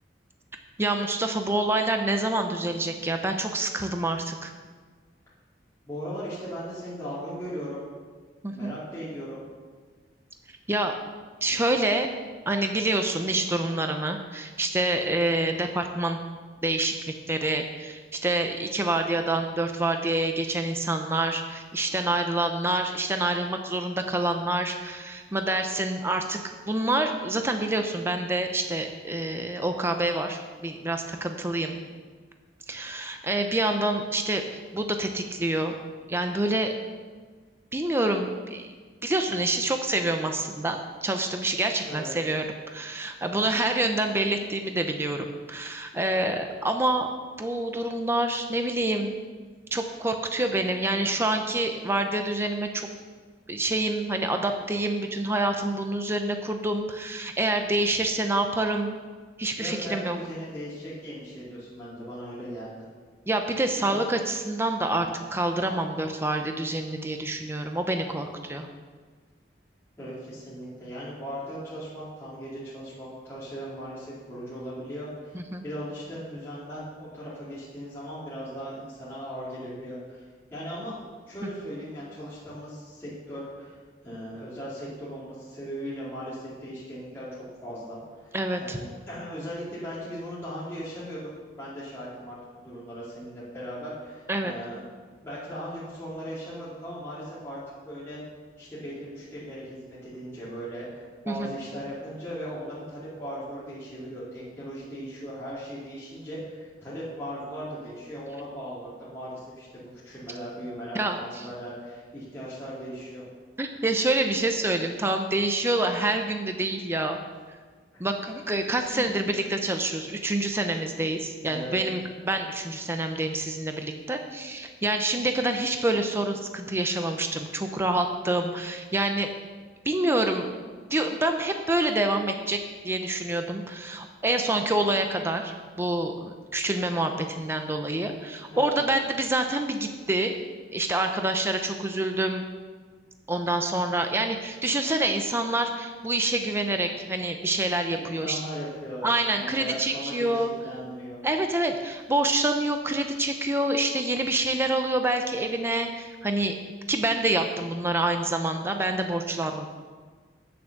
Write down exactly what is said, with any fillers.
Ya Mustafa, bu olaylar ne zaman düzelecek ya? Ben çok sıkıldım artık. Bu aralar işte ben de seni dalgın görüyorum. Hı hı. Merak da ediyorum. Ya şöyle, hani biliyorsun iş durumlarımı, işte e, departman değişiklikleri, işte iki vardiyadan dört vardiyaya geçen insanlar, işten ayrılanlar, işten ayrılmak zorunda kalanlar mı dersin artık, bunlar zaten biliyorsun. Ben de işte e, O K B var, bir, biraz takıntılıyım. E, bir yandan işte bu da tetikliyor. Yani böyle, bilmiyorum. Biliyorsun, işi çok seviyorum aslında. Çalıştığım işi gerçekten Evet. seviyorum. E, Bunu her yönden belli ettiğimi de biliyorum. E, ama bu durumlar, ne bileyim, çok korkutuyor benim. Yani şu anki vardiya düzenime çok şeyim, hani adapteyim. Bütün hayatımı bunun üzerine kurdum. Eğer değişirse ne yaparım? Hiçbir Biraz fikrim hayat yok. düzenin değişecek diye endişe ediyorsun, bence bana öyle geldi. Ya bir de sağlık açısından da artık kaldıramam dört vardiya düzenini diye düşünüyorum. O beni korkutuyor. Evet, kesinlikle. Yani vardiyalı çalışmak, tam gece çalışmak, bu tarz şeyler maalesef yorucu olabiliyor. Hı hı. Bir de alıştığın düzenden o tarafa geçtiğin zaman biraz daha insana ağır gelebiliyor. Yani ama Hı şöyle söyleyeyim, yani çalıştığımız sektör e, özel sektör olması sebebiyle maalesef değişkenlikler çok fazla. Evet. Yani özellikle belki biz bunu daha önce yaşamıyorduk. Ben de şahidim artık bu durumlara seninle beraber. Evet. Ee, belki daha önce bu sorunları yaşamıyorduk ama maalesef artık böyle işte belli müşterilere hizmet edince, böyle Hı hı. bazı işler yapınca ve onların talep ve arzuları değişebiliyor. Teknoloji değişiyor, her şey değişince talep ve arzular da değişiyor. Ona bağlı olarak da maalesef işte bu küçülmeler, büyümeler, Ya transferler, ihtiyaçlar değişiyor. Ya şöyle bir şey söyleyeyim. Tamam, değişiyorlar, her gün de değil ya. Bak, ka- kaç senedir birlikte çalışıyoruz. Üçüncü senemizdeyiz. Yani Evet. benim ben üçüncü senemdeyim sizinle birlikte. Yani şimdiye kadar hiç böyle sorun sıkıntı yaşamamıştım. Çok rahattım. Yani bilmiyorum. Diyor, ben hep böyle devam edecek diye düşünüyordum. En sonki olaya kadar, bu küçülme muhabbetinden dolayı. Orada Evet. bende bir zaten bir gitti. İşte arkadaşlara çok üzüldüm. Ondan sonra yani düşünsene, insanlar bu işe güvenerek hani bir şeyler yapıyor işte. Yatırımlar yapıyor, Aynen, yani kredi hayatlarını çekiyor. şekillendiriyor. Evet, evet, borçlanıyor, kredi çekiyor, işte yeni bir şeyler alıyor belki evine. Hani ki ben de yaptım bunları aynı zamanda. Ben de borçlandım.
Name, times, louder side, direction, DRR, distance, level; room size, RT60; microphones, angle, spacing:
voice 1, 0.8-4.5 8.4-8.7 10.7-10.9 11.4-12.1 12.5-16.2 16.6-26.4 26.7-31.8 32.7-34.4 34.7-35.7 36.1-36.7 37.7-38.7 39.0-47.1 47.4-49.1 49.7-52.9 53.5-59.0 59.4-60.2 63.3-68.7 75.3-75.6 81.4-81.5 88.3-88.8 94.3-94.6 101.3-101.5 110.9-111.5 113.6-117.2 118.0-129.3 129.8-130.5 130.9-140.3 140.7-142.4 143.3-148.4 149.0-150.5 151.2-156.5 156.9-159.7, right 2 dB, 15° right, 5 dB, 0.6 m, -27 dB
voice 2, 5.9-7.8 8.5-9.4 31.4-31.8 41.8-42.1 59.6-62.9 63.8-64.0 70.0-80.2 80.5-80.9 81.3-83.8 84.0-88.3 88.6-91.2 91.6-92.4 92.6-94.8 95.2-98.2 98.6-113.3 117.9-118.1 118.9-119.0 121.5-121.8 138.4-138.8 148.1-151.2, equal, 15° left, -11 dB, 2.4 m, -38 dB
8.7 x 7.1 x 6.6 m, 1.5 s
head